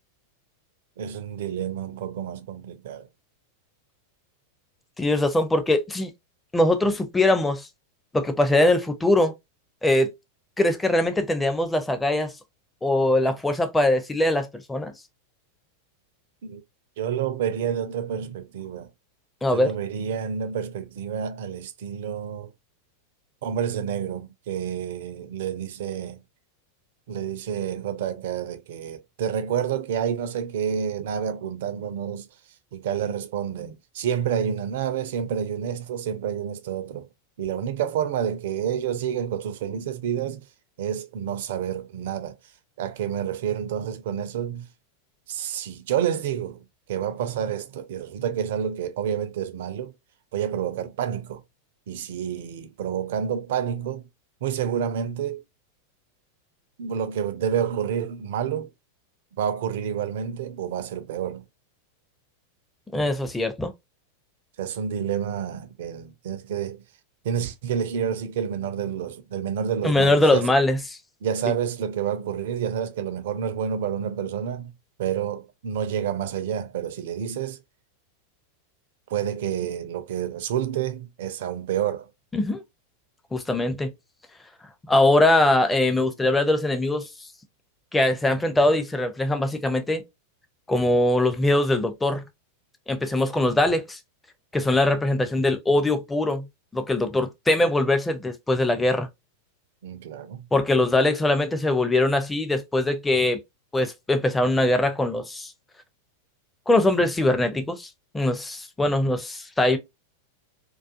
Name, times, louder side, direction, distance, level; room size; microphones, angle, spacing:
voice 1, 1.0-3.1 16.4-16.6 17.0-18.9 19.5-22.5 23.4-26.2 27.1-32.3 32.7-37.1 37.4-40.5 40.8-42.3 42.8-44.7 45.3-49.9 50.3-51.4 51.9-54.1 54.4-55.4 56.8-58.7 59.4-61.4 64.6-66.8 67.2-70.5 71.2-74.7 75.0-77.6 79.1-82.1 99.8-100.5, right 8 dB, 55° right, 0.4 m, -29 dB
voice 2, 5.0-6.1 6.5-7.7 8.1-9.3 9.8-10.1 10.6-12.3 12.8-14.9 19.4-19.7 62.9-63.7 69.8-71.0 82.3-82.6 83.3-83.9 84.9-87.1 87.9-90.0 90.7-92.2 92.9-94.0 94.5-96.5 96.7-99.1 100.5-103.4 103.7-105.5 106.7-107.9 108.1-109.8, left 1 dB, 10° left, 0.5 m, -22 dB
2.3 x 2.3 x 2.4 m
figure-of-eight pair, 90°, 0 cm